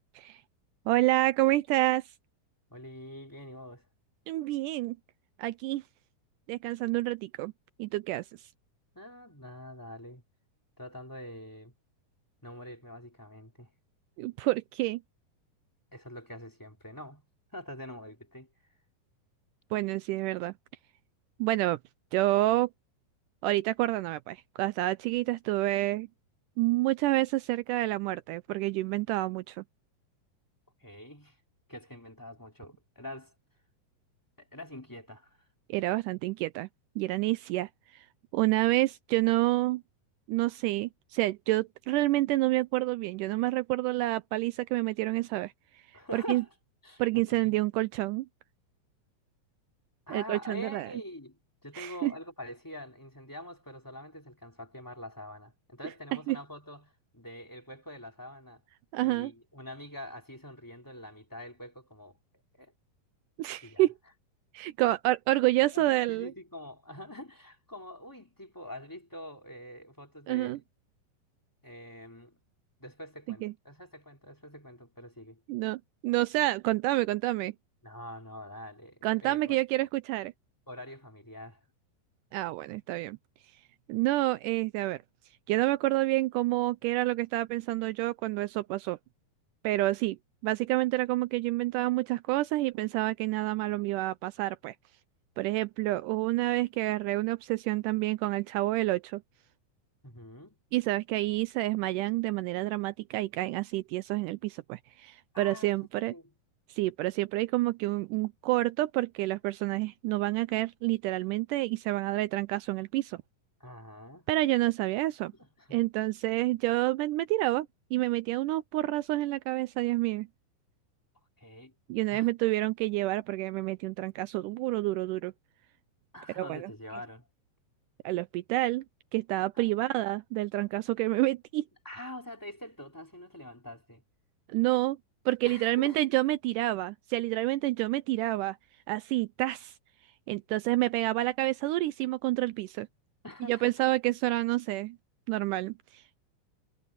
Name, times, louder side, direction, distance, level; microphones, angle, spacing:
voice 1, 0.9-2.0 4.3-5.0 5.4-5.8 6.5-7.5 7.8-8.3 14.2-15.0 19.7-20.5 21.4-21.8 22.1-22.7 23.4-26.1 26.6-29.6 35.7-36.7 37.0-38.1 38.3-39.8 40.3-45.5 46.1-46.4 47.0-48.3 50.1-50.9 51.7-52.1 56.3-56.4 58.9-59.3 63.4-63.9 64.5-66.3 70.3-70.6 73.4-73.5 75.5-77.5 79.0-80.3 82.3-83.2 83.9-85.0 85.5-89.0 89.6-90.2 90.4-94.7 95.4-99.2 100.7-106.1 106.7-113.2 114.3-115.3 115.7-120.3 121.9-125.3 126.4-126.7 128.1-128.8 129.1-131.7 134.5-135.0 135.3-138.6 138.9-139.7 140.3-142.9 143.5-145.0 145.3-146.0, right 18 dB, 80° right, 1.9 m, -28 dB
voice 2, 2.7-3.9 8.9-10.2 10.8-11.7 12.4-13.7 15.9-17.3 17.5-18.5 30.8-31.4 31.7-33.3 34.4-35.4 45.9-46.5 46.8-47.6 50.1-58.6 59.0-62.2 62.6-62.7 63.6-63.9 65.7-70.6 71.6-72.4 72.8-75.4 77.8-79.6 80.7-81.7 100.0-100.6 105.3-105.7 106.1-106.3 113.6-114.3 115.3-115.9 121.4-121.7 122.1-122.3 126.1-127.3 129.5-129.7 131.8-134.0 135.4-136.0 143.2-143.7, equal, 5° left, 3.0 m, -45 dB
omnidirectional pair, 4.0 m